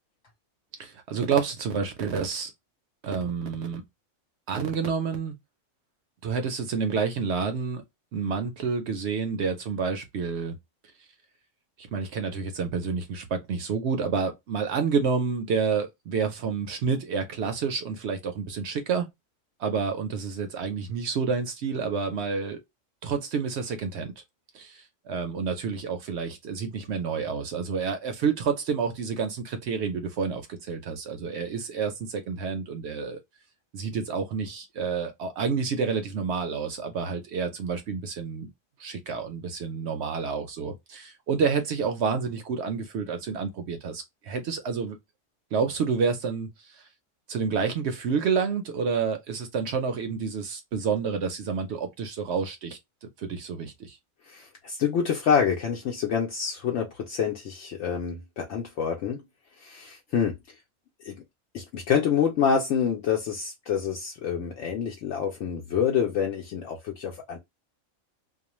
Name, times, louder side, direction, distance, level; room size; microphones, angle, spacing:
voice 1, 0.8-2.5 3.0-3.9 4.5-5.3 6.2-7.8 8.1-10.6 11.8-19.1 19.6-22.6 23.0-24.1 24.5-33.2 33.7-38.5 38.8-45.0 45.5-46.9 47.3-52.8 53.2-54.0, right 5 dB, 65° right, 0.8 m, -29 dB
voice 2, 54.3-59.2 59.6-60.3 61.0-61.1 61.5-67.4, left 7 dB, 70° left, 0.8 m, -27 dB
2.4 x 2.2 x 2.9 m
omnidirectional pair, 1.3 m